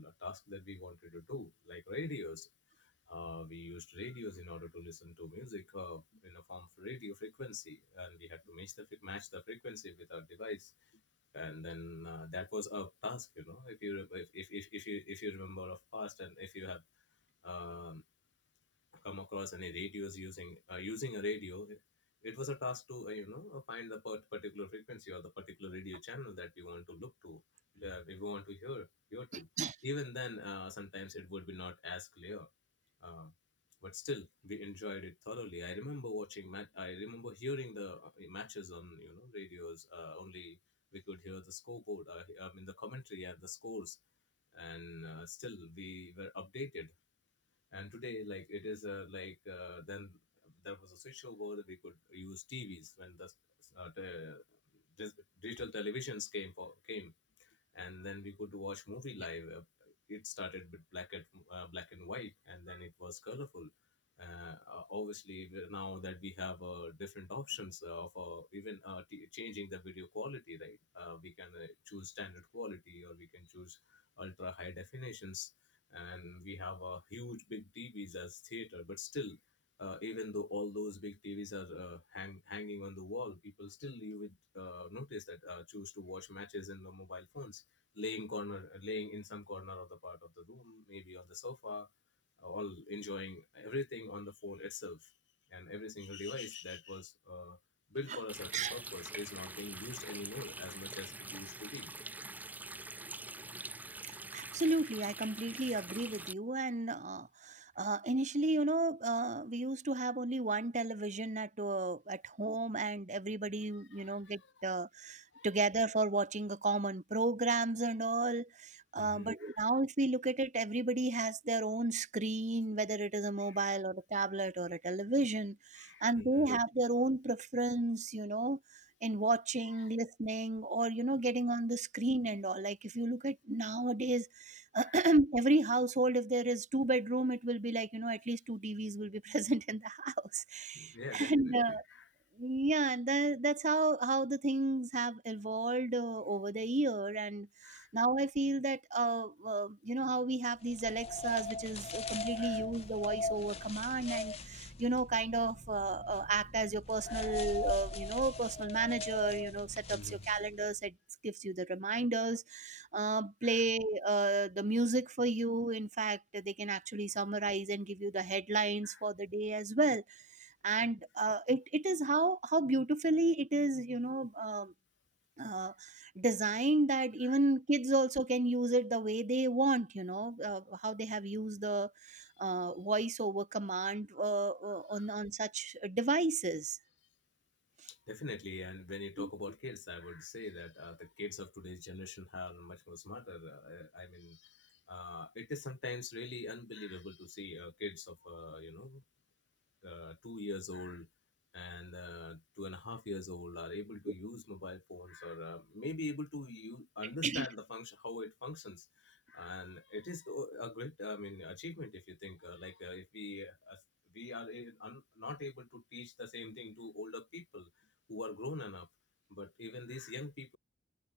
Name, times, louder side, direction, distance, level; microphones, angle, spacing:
voice 1, 0.0-2.5 3.1-10.7 11.3-16.8 17.4-18.0 18.9-21.8 22.2-27.4 27.8-29.5 29.8-32.5 33.0-33.3 33.8-40.6 40.9-44.0 44.5-46.9 47.7-53.3 53.7-54.4 55.0-57.1 57.4-63.7 64.2-75.5 75.9-79.4 79.8-87.6 88.0-91.9 92.4-95.1 95.5-97.6 97.9-101.9 113.7-114.7 115.3-115.7 119.0-119.8 123.4-123.8 125.7-126.5 129.6-129.9 134.8-135.0 140.7-142.1 147.6-147.9 152.4-152.6 157.0-157.3 159.9-160.3 163.4-163.7 168.8-169.0 177.2-177.4 184.4-184.5 184.9-185.2 187.9-199.0 199.8-201.1 201.5-213.8 214.1-217.7 218.1-218.9 219.3-220.6, left 3 dB, 85° left, 1.6 m, -44 dB
Water tap faucet, 98.3-106.3, right 2 dB, 10° right, 5.4 m, -46 dB
voice 2, 104.1-128.6 129.0-141.8 142.4-147.5 147.9-160.9 161.2-170.2 170.6-174.7 175.4-186.8 189.2-189.3 207.2-207.5, right 2 dB, 40° right, 1.5 m, -33 dB
sound 1, 150.7-160.7, left 3 dB, 35° left, 1.7 m, -40 dB
head